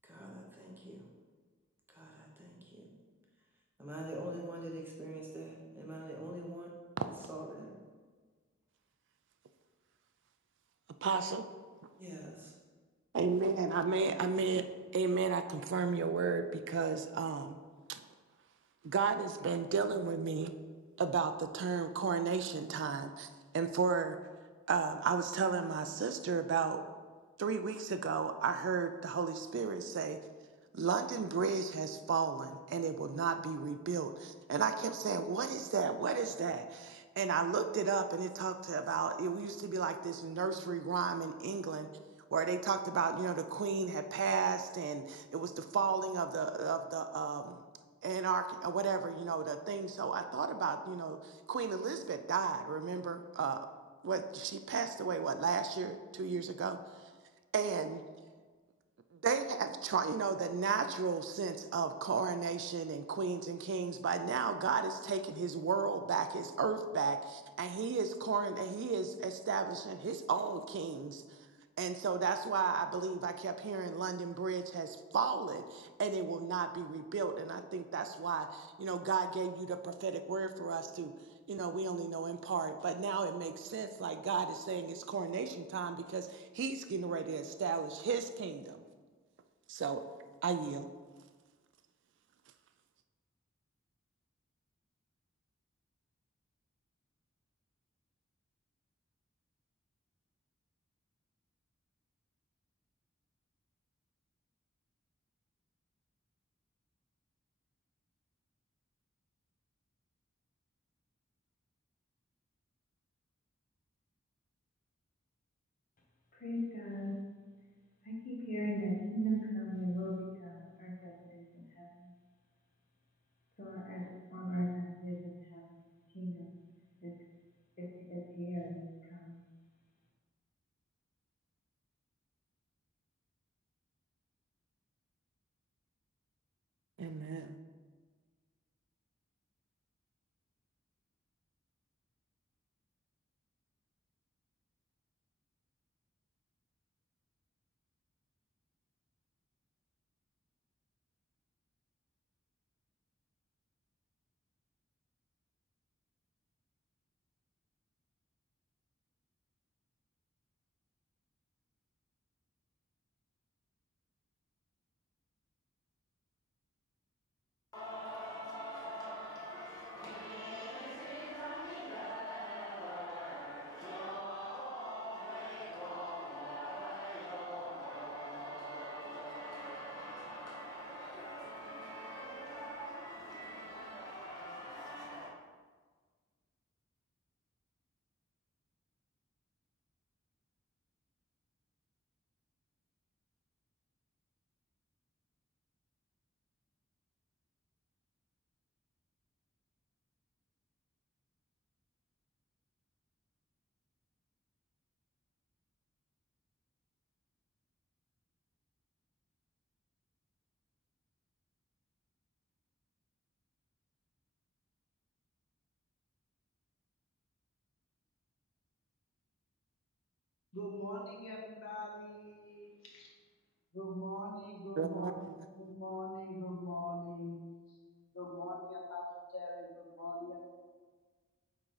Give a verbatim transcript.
God, I thank you. God, I thank you. Am I the only one that experienced that? Am I the only one that saw that? Apostle? Yes. Amen. I mean, I mean, amen. I confirm your word because um, God has been dealing with me about the term coronation time. And for, uh, I was telling my sister about three weeks ago, I heard the Holy Spirit say, London Bridge has fallen and it will not be rebuilt. And I kept saying, what is that? What is that? And I looked it up and it talked about, it used to be like this nursery rhyme in England where they talked about, you know, the queen had passed and it was the falling of the, of the, um, anarchy or whatever, you know, the thing. So I thought about, you know, Queen Elizabeth died, remember, uh, what she passed away, what, last year, two years ago. And they have tried, you know, the natural sense of coronation and queens and kings. But now God has taken his world back, his earth back, and he is coron- and he is establishing his own kings. And so that's why I believe I kept hearing London Bridge has fallen and it will not be rebuilt. And I think that's why, you know, God gave you the prophetic word for us to, you know, we only know in part. But now it makes sense, like God is saying it's coronation time because he's getting ready to establish his kingdom. So I yield. Praise God. I keep hearing that kingdom come, your will be done on earth as it is in heaven. So as on earth as it is in heaven, his kingdom is, is, is here and is coming. Amen. Good morning, everybody. Good morning, good Good morning. morning, good morning, good morning. Good morning, Apostle Terry. Good morning.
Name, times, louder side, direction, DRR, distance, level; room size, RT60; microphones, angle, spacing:
voice 1, 0.0-1.1 1.9-2.9 3.8-6.8 7.3-7.8 12.0-12.5, right 1 dB, 10° right, -1 dB, 1.0 m, -45 dB
voice 2, 11.0-11.5 13.1-17.6 17.9-18.0 18.8-20.5 21.0-23.3 23.5-24.2 24.7-26.8 27.4-30.2 30.7-41.9 42.3-47.6 48.0-53.7 54.0-56.8 57.5-58.0 59.1-71.4 71.8-81.1 81.5-88.8 89.7-90.0 90.4-90.9 137.0-137.6 224.8-225.3, right 5 dB, 60° right, 10 dB, 0.4 m, -34 dB
voice 3, 116.3-117.1 118.0-122.1 123.6-125.8 126.1-126.5 127.0-127.1 127.8-129.4, right 1 dB, 40° left, 0 dB, 1.3 m, -39 dB
Singing, 167.7-185.3, equal, 20° left, 1.6 m, -43 dB
voice 4, 220.5-223.1 223.7-225.1 225.5-227.5 228.1-230.5, left 1 dB, 70° left, -2 dB, 1.7 m, -43 dB
8.6 x 3.8 x 4.7 m, 1.5 s
head